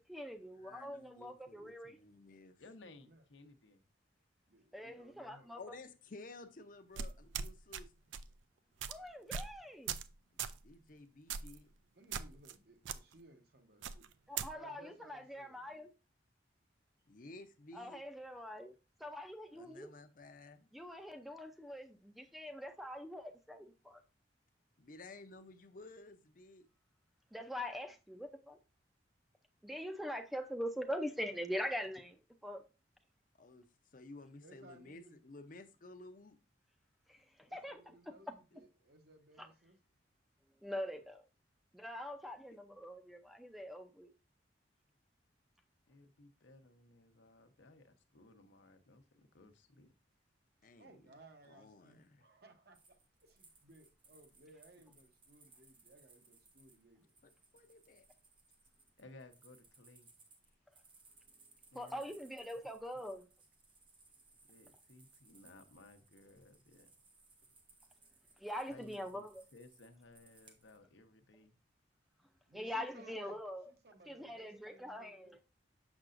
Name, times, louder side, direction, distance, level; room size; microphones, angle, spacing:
voice 1, 0.0-2.0 4.7-5.6 8.9-10.0 14.3-15.9 17.7-18.7 19.0-19.9 20.7-24.0 27.3-28.6 29.6-32.2 32.4-32.6 37.1-38.2 39.4-39.5 40.6-41.2 41.7-44.1 61.7-63.3 68.4-69.4 72.5-73.7 74.1-75.4, equal, ahead, 0.5 m, -43 dB
voice 2, 0.5-2.6 5.5-7.9 10.6-11.7 17.1-18.0 19.6-20.7 24.8-26.7 33.4-33.6 33.9-36.4 50.6-51.0 51.5-52.3 57.2-58.1, left 2 dB, 45° left, 0.6 m, -54 dB
voice 3, 2.6-3.8 45.9-49.9 59.0-60.1 61.7-62.1 62.5-62.7 64.5-66.9 68.7-71.5, left 2 dB, 85° left, 0.8 m, -59 dB
voice 4, 4.5-5.6 11.9-14.1 14.5-15.9 34.4-35.2 37.5-39.8 50.8-53.0 53.2-57.1 72.5-75.4, right 2 dB, 55° right, 1.0 m, -61 dB
sound 1, 6.9-7.8 8.1-8.3 8.8-8.9 9.3-9.5 9.9-10.1 10.4-10.6 11.3-11.6 12.1-12.5 12.8-13.0 13.8-14.5, right 7 dB, 85° right, 0.4 m, -40 dB
sound 2, 52.7-70.8, right 3 dB, 25° right, 0.9 m, -66 dB
6.6 x 6.1 x 2.5 m
head